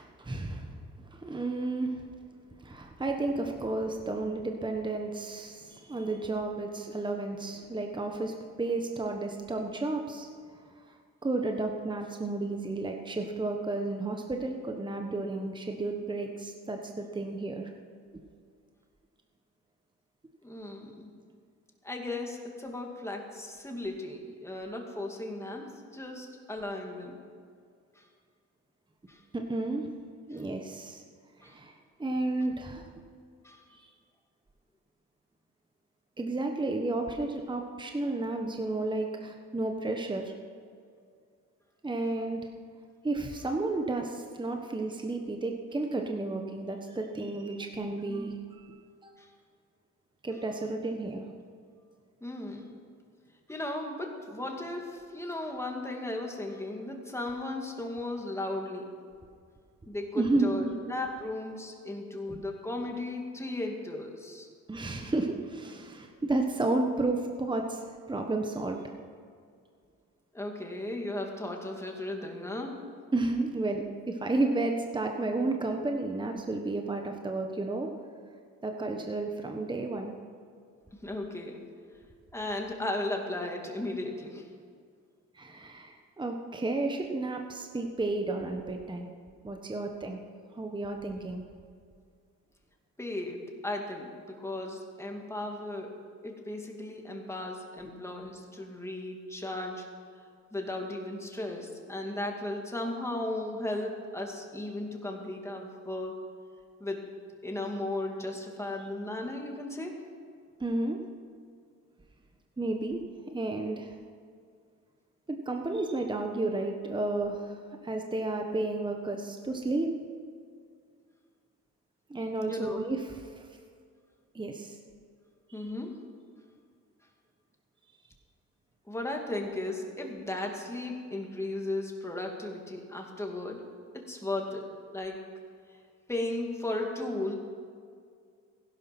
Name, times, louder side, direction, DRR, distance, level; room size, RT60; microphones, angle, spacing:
voice 1, 0.0-2.0 2.6-10.3 10.8-17.7 29.3-29.9 30.3-31.0 31.4-32.9 33.7-33.9 36.2-40.3 41.8-42.4 43.0-48.8 49.0-49.1 50.2-51.2 60.2-60.5 62.3-62.4 64.7-68.8 73.1-77.9 78.6-80.1 85.3-89.1 89.4-90.2 90.5-91.4 110.6-111.0 112.6-113.0 113.3-114.0 115.3-119.9 122.1-123.5 124.3-124.8 125.6-125.7, right 2 dB, 15° right, 3 dB, 1.2 m, -32 dB
voice 2, 20.4-21.1 21.8-27.2 28.0-28.1 29.1-29.2 30.3-30.4 31.4-31.6 33.4-33.7 49.2-49.3 52.2-52.7 53.5-58.9 59.9-64.5 70.3-72.8 81.0-81.6 82.3-84.5 93.0-95.9 96.2-99.9 100.5-106.1 106.8-107.0 107.4-109.9 122.4-122.8 125.5-126.0 128.9-133.6 133.9-134.6 134.9-135.2 136.1-137.3, left 2 dB, 10° left, 1 dB, 2.4 m, -36 dB
15.5 x 11.5 x 6.0 m, 2.2 s
cardioid pair, 90°, 30 cm